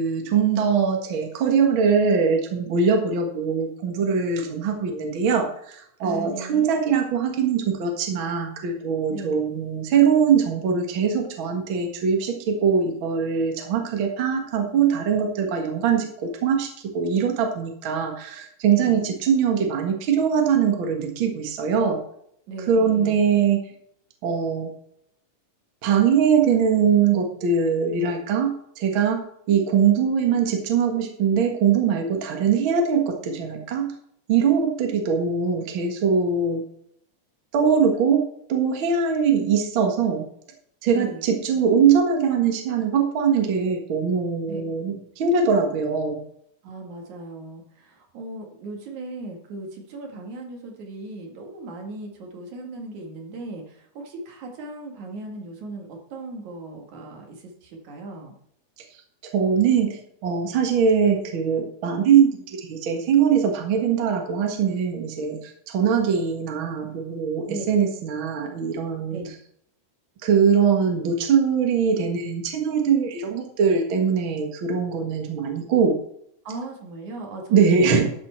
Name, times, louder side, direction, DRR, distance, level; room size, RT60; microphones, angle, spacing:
voice 1, 0.0-22.0 22.7-23.6 24.2-24.7 25.8-29.2 29.5-33.9 34.3-36.6 37.5-40.3 40.8-46.2 59.3-65.4 65.7-69.2 70.2-76.0 77.5-78.0, right 6 dB, 45° right, 2 dB, 2.1 m, -22 dB
voice 2, 6.0-6.7 9.1-9.4 18.7-19.0 22.5-23.2 40.9-41.4 44.5-44.6 46.6-58.3 67.5-67.7 69.1-69.3 76.4-78.1, right 2 dB, 70° right, 1 dB, 3.2 m, -37 dB
12.0 x 7.5 x 4.5 m, 0.69 s
omnidirectional pair, 3.5 m